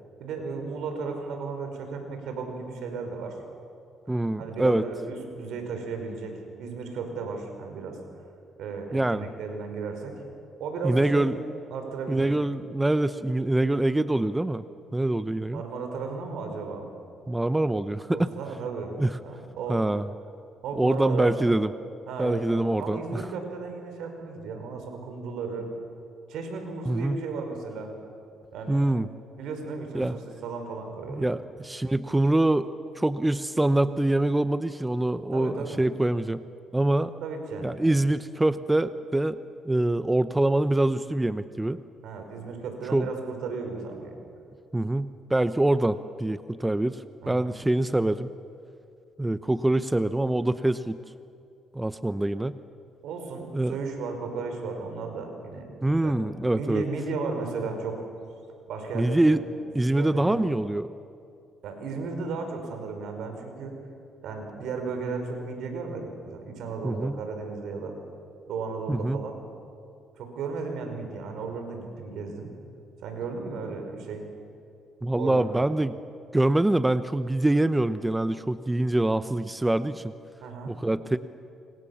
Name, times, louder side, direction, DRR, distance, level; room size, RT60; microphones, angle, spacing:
voice 1, 0.2-3.4 4.4-8.0 8.6-10.2 10.6-11.4 11.7-12.3 15.5-16.9 18.1-19.0 19.2-19.8 20.6-21.3 22.1-25.7 26.3-27.9 28.5-28.8 29.4-31.3 35.3-35.8 37.1-37.8 42.0-44.1 47.2-47.5 53.0-56.1 56.5-58.0 58.7-59.4 60.0-60.4 61.6-63.7 64.2-67.9 68.5-69.4 70.2-72.5 73.0-74.2 75.1-75.4 80.4-80.8, right 4 dB, 80° right, 4 dB, 5.2 m, -34 dB
voice 2, 4.1-4.8 8.9-9.2 10.8-11.3 12.1-14.6 14.9-15.6 17.3-18.3 19.0-19.1 19.7-20.0 20.8-21.7 22.2-23.3 26.9-27.2 28.7-29.1 29.9-30.1 31.1-32.7 32.9-36.4 36.7-37.1 37.6-39.4 39.6-41.8 42.9-43.1 44.7-48.3 49.2-51.0 51.7-52.6 53.5-53.8 55.8-56.8 58.9-59.4 59.7-60.9 66.8-67.2 68.9-69.2 75.0-76.0 76.3-80.1 80.7-81.2, right 1 dB, 10° right, 13 dB, 0.8 m, -24 dB
29.0 x 25.0 x 7.2 m, 2.5 s
cardioid pair, 80°, 0 cm